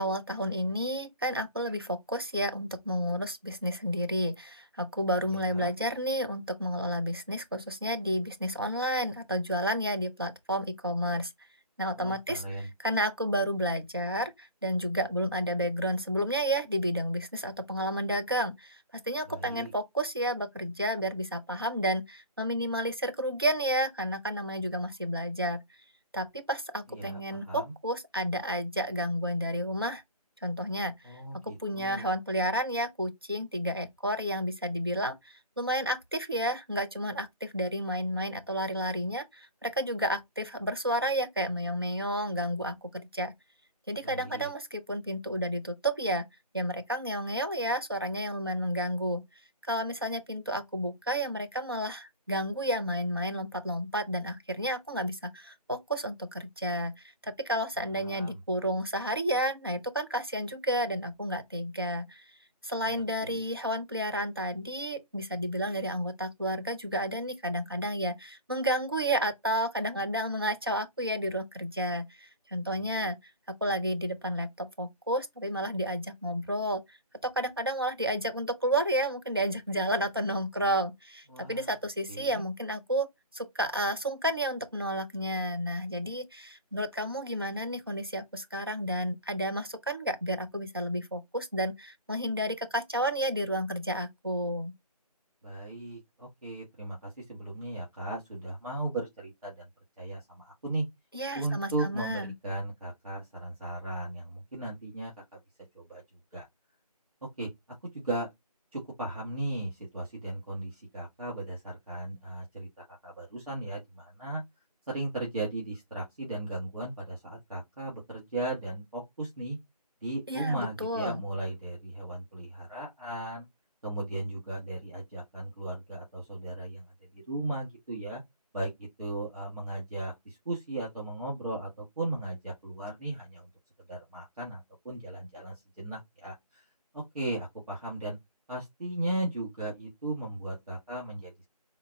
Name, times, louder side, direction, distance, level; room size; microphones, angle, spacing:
voice 1, 0.0-11.3 11.8-25.6 26.1-30.0 30.4-43.3 43.9-46.2 46.5-49.2 49.7-56.9 57.2-62.2 62.6-73.2 73.6-76.8 77.2-83.1 83.3-94.7 101.1-102.3 120.3-121.2, equal, 35° right, 0.4 m, -31 dB
voice 2, 12.0-12.7 19.3-19.7 26.9-27.2 27.5-27.7 31.0-32.1 44.0-44.5 58.0-58.4 62.9-63.4 72.7-73.1 81.3-81.7 82.1-82.4 95.4-99.5 100.0-100.8 101.3-105.1 105.7-106.0 106.3-106.4 107.4-107.5 107.9-108.3 108.7-114.4 114.9-119.6 120.0-123.4 123.8-126.8 127.1-128.2 128.5-128.7 129.0-131.7 132.0-133.5 133.9-136.3 136.9-138.2 138.5-141.3, right 2 dB, 65° right, 1.4 m, -36 dB
3.8 x 2.2 x 2.6 m
figure-of-eight pair, 170°, 20 cm